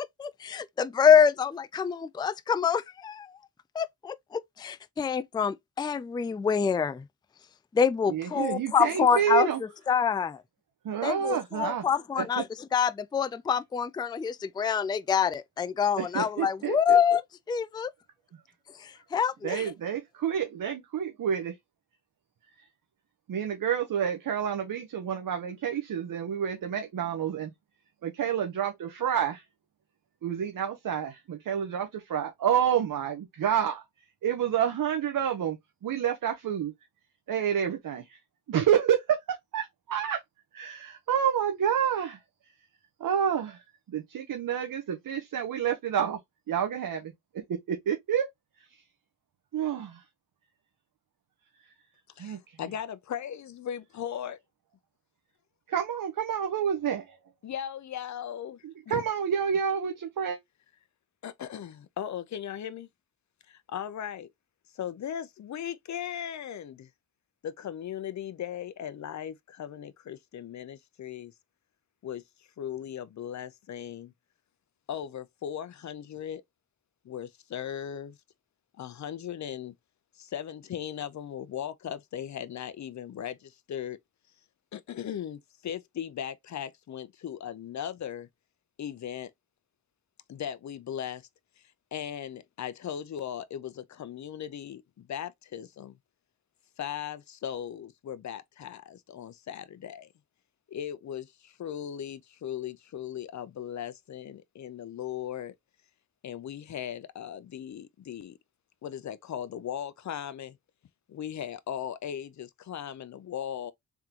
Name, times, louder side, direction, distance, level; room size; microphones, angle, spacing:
voice 1, 0.2-3.3 3.8-7.0 7.7-9.5 9.9-10.4 11.0-12.4 12.7-17.9 18.8-19.7, left 7 dB, 15° left, 0.3 m, -26 dB
voice 2, 8.1-9.6 10.8-11.8 12.2-12.4 16.0-17.0 19.4-21.5 23.3-27.5 28.0-29.4 30.2-33.8 34.2-35.6 35.8-36.7 37.3-38.2 38.5-40.2 40.5-42.2 43.0-43.6 43.9-46.2 46.5-47.1 47.7-48.2 49.5-50.0 52.2-52.4 55.7-57.2 58.6-60.4, right 8 dB, 65° right, 0.9 m, -29 dB
voice 3, 52.2-54.4 57.4-59.0 61.2-62.9 63.5-64.3 64.7-66.9 67.4-71.3 72.0-72.2 72.6-74.1 74.9-76.4 77.0-78.2 78.8-79.7 80.2-84.0 84.7-88.3 88.8-89.3 90.3-91.3 91.9-95.9 96.8-100.1 100.7-105.5 106.2-108.4 108.8-110.6 111.1-113.7, left 9 dB, 50° left, 0.6 m, -38 dB
3.6 x 3.5 x 2.9 m
cardioid pair, 90°, 36 cm